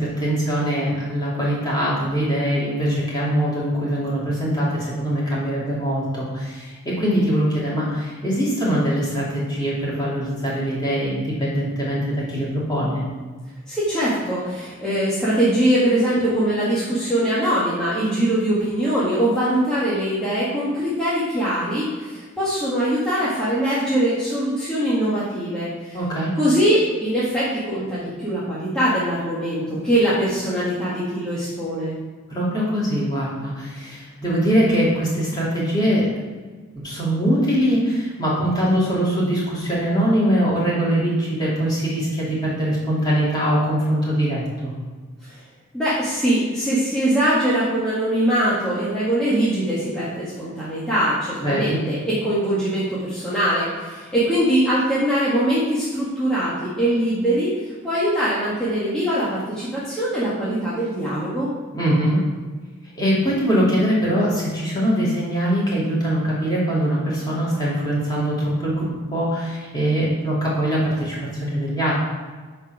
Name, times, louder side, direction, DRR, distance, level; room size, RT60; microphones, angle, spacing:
voice 1, 0.0-13.0 25.9-26.3 32.3-36.1 36.8-44.7 51.4-51.8 61.7-62.2 63.0-71.9, equal, 20° left, -7 dB, 2.9 m, -22 dB
voice 2, 13.7-26.0 26.4-31.9 45.2-45.4 45.7-57.5 57.8-61.5, right 1 dB, 5° left, -11 dB, 1.8 m, -22 dB
11.0 x 4.6 x 4.9 m, 1.4 s
head